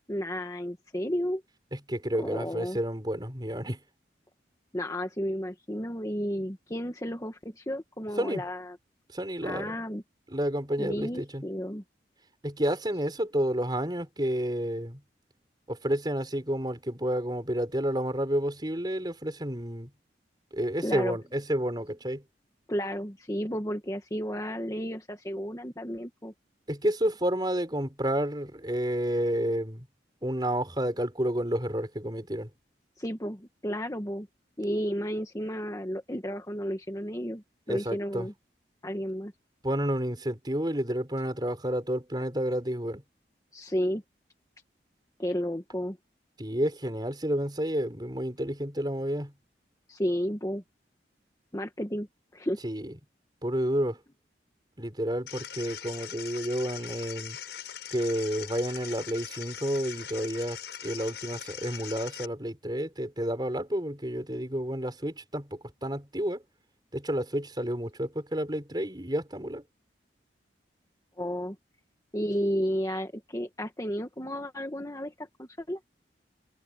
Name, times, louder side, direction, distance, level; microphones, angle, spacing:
voice 1, 0.1-1.4 2.2-2.8 4.7-8.8 9.4-10.0 10.8-11.8 20.8-21.2 22.7-26.3 33.0-34.3 34.6-38.3 38.8-39.3 43.5-44.0 45.2-46.0 49.9-50.6 51.5-52.1 52.3-52.6 71.2-71.6 72.1-75.8, equal, 20° left, 1.6 m, -32 dB
voice 2, 1.7-3.8 8.2-8.4 9.1-9.8 10.3-11.4 12.4-15.0 15.7-19.9 20.5-22.2 26.7-29.9 30.2-32.5 37.7-38.3 39.6-43.0 46.4-49.3 52.6-52.9 53.4-54.0 54.8-57.4 57.9-66.4 66.9-69.6, equal, 25° right, 4.9 m, -30 dB
sound 1, 55.3-62.3, left 9 dB, 75° left, 5.3 m, -41 dB
head